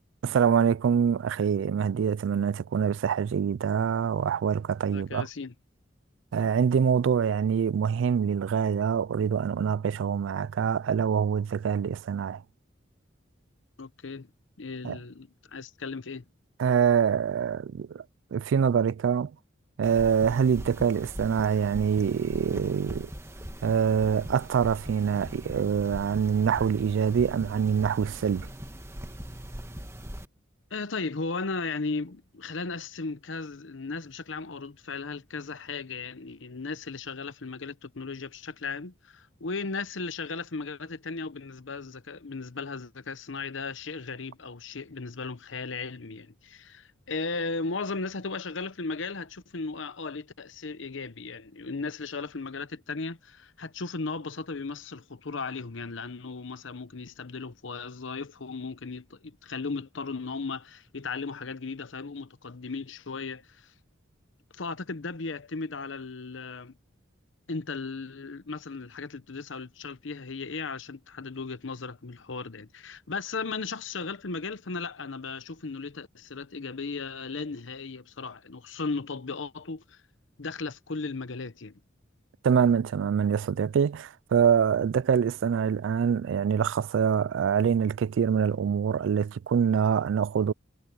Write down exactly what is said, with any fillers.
السلام عليكم أخي مهدي، أتمنى أن تكون بصحة جيدة وأحوالك معك طيبة. ياسين. آه، عندي موضوع يعني مهم للغاية أريد أن أناقشه معك، ألا وهو الذكاء الاصطناعي. أوكي. إيه ال... عايز تتكلم في إيه؟ آه، في نظرك، آه، هل الذكاء الاصطناعي يعني آه، أثر فينا آه، عن النحو الإيجابي أم عن النحو السلبي؟ آه طيب، هو أنا يعني خلينا نقسم كذا الناس بشكل عام أو ردود فعلها لكذا حاجة. يعني الناس اللي شغالة في المجال التكنولوجيا بشكل عام، والناس اللي شغالة في المجالات التانية، وبالنسبة لها الذكاء بالنسبة لها الذكاء الصناعي ده شيء غريب أو شيء بالنسبة لهم خيال علمي يعني. آه، معظم الناس هتبقى شغالة في المجال هتشوف انه اه آه، ليه تأثير ايجابي يعني. الناس اللي شغالة في المجالات التانية هتشوف ان هو ببساطة بيمثل خطورة عليهم، يعني لانه مثلا ممكن يستبدلهم في وظائفهم، ممكن يط- يخليهم يضطروا ان هم يتعلموا حاجات جديدة فيبقوا متقدمين شوية. فاعتقد ده بيعتمد على ال انت ال- مثلا الحاجات اللي بتدرسها او اللي بتشتغل فيها هي ايه، علشان تحدد وجهة نظرك من الحوار ده يعني. بس لما انا شخص شغال في المجال فانا لا، انا بشوف انه ليه تأثيرات ايجابية لا نهائية بصراحة يعني، وخصوصا انه تطبيقاته داخلة في كل المجالات يعني. تماما تماما يا صديقي. فالذكاء الاصطناعي الآن يعني لخص علينا الكثير من الأمور التي كنا نأخذ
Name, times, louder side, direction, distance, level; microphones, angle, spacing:
voice 1, 0.2-5.3 6.3-12.4 14.8-15.0 16.6-18.0 18.3-19.3 19.8-23.1 23.6-28.5 82.4-90.5, right 7 dB, 80° right, 0.3 m, -25 dB
voice 2, 4.9-5.5 13.8-14.3 14.6-16.2 30.7-63.7 64.5-66.8 67.5-80.0 80.4-81.8, left 4 dB, 80° left, 0.9 m, -36 dB
sound 1, 19.8-30.3, equal, 15° right, 1.8 m, -41 dB
head